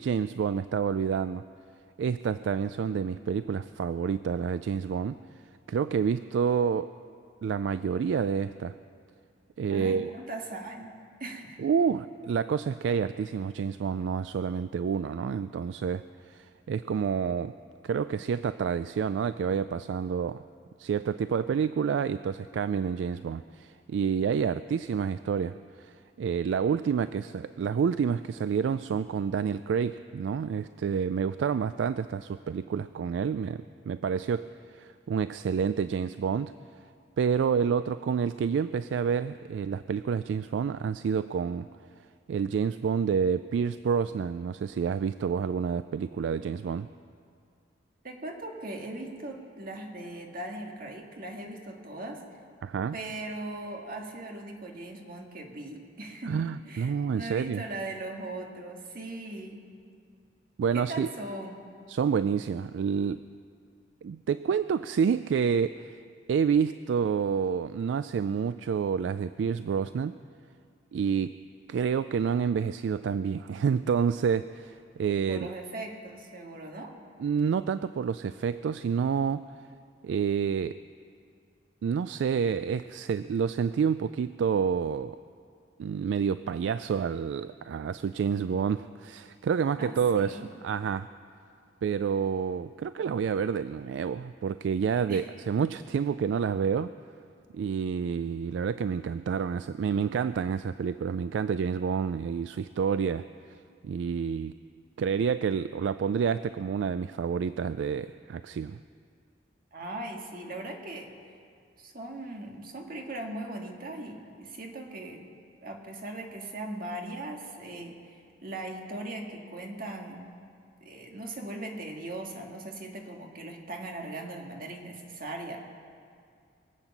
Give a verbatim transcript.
James Bond, me estaba olvidando. Estas también son de mis películas favoritas, las de James Bond. Creo que he visto la mayoría de estas. Eh, ¿Cuántas hay? uh, la cosa es que hay hartísimos James Bond, no es solamente uno, ¿no? Entonces es como, creo que cierta tradición, ¿no? De que vaya pasando cierto tipo de película y entonces cambien en James Bond. Y hay hartísimas historias. Eh, la última que, las últimas que salieron son con Daniel Craig, ¿no? Este, me gustaron bastante estas sus películas con él. Me, me pareció un excelente James Bond. Pero el otro con el que yo empecé a ver eh, las películas de James Bond han sido con el James Bond de Pierce Brosnan. No sé si has visto vos alguna película de James Bond. Te cuento que he visto las de Daniel Craig, las he visto todas, Ajá. pero ha sido el único James Bond que vi. No, en No he visto serio. la de los otros, sí. ¿Qué Bueno, tal sí, son? son buenísimas. L- Te cuento que sí, que he visto no hace mucho las de Pierce Brosnan y creo que no han envejecido tan bien. Entonces, Por los eh, efectos, seguro, ¿no? no tanto por los efectos, sino, eh, no sé, es- se- lo sentí un poquito medio payaso al- a su James Bond. Creo que más que Ah, todo eso, sí. ajá. Pero creo que la voy a ver de nuevo, porque ya de hace mucho tiempo que no las veo y la verdad que me encantaron, esas- me, me encantan esas películas, me encanta James Bond y su historia y creería que el- la pondría a este como una de mis favoritas de acción. Ay, sí, la verdad que son, son películas muy bonitas y siento que a pesar de que sean varias, eh, la historia que cuentan eh, no se vuelve tediosa, no se siente como que lo están alargando de manera innecesaria.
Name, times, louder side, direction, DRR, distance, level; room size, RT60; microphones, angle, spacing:
voice 1, 0.0-1.4 2.0-5.2 5.7-6.9 7.4-8.7 9.6-10.1 11.6-17.5 17.8-20.4 20.8-25.5 25.8-36.5 37.2-41.7 42.3-46.9 52.6-52.9 56.3-57.6 60.6-61.1 61.9-63.2 64.0-66.0 66.3-70.1 70.9-71.3 71.7-75.5 77.2-79.4 80.0-80.8 81.8-85.2 85.8-91.1 91.8-96.9 97.5-103.2 103.8-104.5 105.0-108.8, right 6 dB, 75° right, 13 dB, 0.3 m, -28 dB
voice 2, 9.7-10.9 11.2-11.6 48.0-52.2 52.9-59.6 60.7-61.6 75.3-76.9 89.8-90.5 95.1-95.3 109.7-111.1 111.8-115.3 115.6-120.2 120.8-125.6, right 2 dB, 50° right, 2 dB, 1.7 m, -39 dB
23.0 x 8.2 x 5.9 m, 2.3 s
head